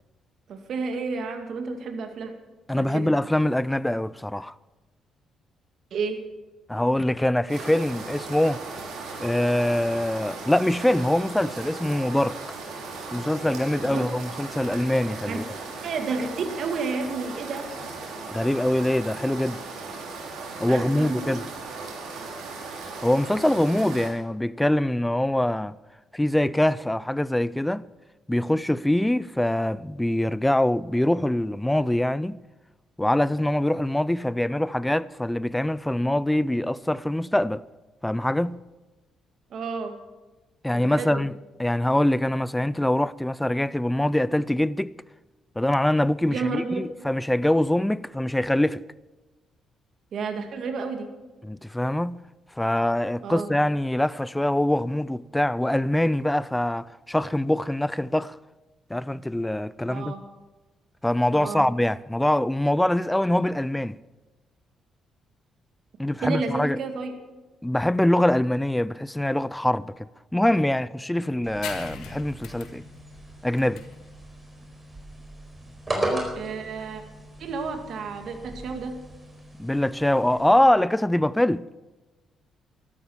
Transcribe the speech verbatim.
طب فيها ايه يا عم؟ طب انت بتحب افلام انا بحب ايه؟ الافلام الاجنبي قوي بصراحه. ايه؟ هقول لك، انا في فيلم اسمه آه... لا مش فيلم، هو مسلسل اسمه دارك. مسلسل جامد قوي، هو مسلسل الماني، خلي يعني بالك. إيه ده غريب قوي يا ابني، ايه ده؟ غريب قوي ليه؟ ده حلو جدا. هو لا غموض ده وكده. هو مسلسل غموض، يعني هو بيتكلم ان هو في زي كهف او حاجة زي كده، بيخشوا فيه فبيرجعوا بيروحوا الماضي يعني. وعلى اساس ان هم بيروحوا الماضي فبيعملوا حاجات، فاللي بيتعمل في الماضي بيأثر في المستقبل. فاهم حاجة؟ اه. يعني حلو. مثلا، يعني هقول لك انا مثلا، انت لو رحتي مثلا رجعتي بالماضي قتلتي جدك، فده معناه ان ابوكي يا مش نهار هيجي، ابيض. فمش هيتجوز امك، فمش هيخلفك. يا ده حاجه غريبه قوي دي. انت فاهمه؟ فالقصه اه. يعني لفه شويه، وهو غموض وبتاع والماني بقى، فشخ بخ نخ طخ. انت عارفه انت ال- الكلام ده. اه. فالموضوع صعب اه. يعني، الموضوع الموضوع لذيذ قوي ان هو بالالماني. انت فين بتحب اللذيذ في تتفرج؟ كده طيب؟ بحب اللغه الالمانيه، بتحس ان هي لغه حرب كده. المهم يعني، خش لي في ال- بتحب مسلسلات ايه اجنبي؟ آه، في اللي هو بتاع بيتا تشاو ده. بيلا تشاو، اه اه لا كاسا دي بابيل.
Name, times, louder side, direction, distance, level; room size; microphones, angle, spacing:
voice 1, 0.5-2.3 2.8-3.1 5.9-6.2 13.8-14.1 15.3-15.4 15.8-17.7 20.7-21.4 39.5-40.0 40.7-41.2 46.3-46.8 50.1-51.1 53.2-53.5 59.9-60.2 61.3-61.6 66.2-67.1 75.9-77.0 77.4-78.9, right 4 dB, 65° right, 2.2 m, -31 dB
voice 2, 2.7-4.5 6.7-8.6 9.2-12.4 13.1-15.4 18.3-19.6 20.6-21.4 23.0-25.8 26.1-27.9 28.3-32.4 33.0-37.6 38.0-38.6 40.6-41.3 41.6-45.0 45.6-48.8 51.4-52.2 52.6-58.4 58.9-60.1 61.0-64.0 66.0-66.8 67.6-69.9 70.3-72.8 73.4-73.8 79.6-81.6, left 1 dB, 5° left, 0.4 m, -24 dB
sound 1, 7.5-24.1, right 3 dB, 80° right, 4.9 m, -37 dB
sound 2, 71.4-80.6, right 1 dB, 20° right, 4.5 m, -37 dB
sound 3, 71.6-78.7, left 7 dB, 85° left, 1.8 m, -44 dB
13.5 x 13.0 x 7.2 m
cardioid pair, 90°, 0 cm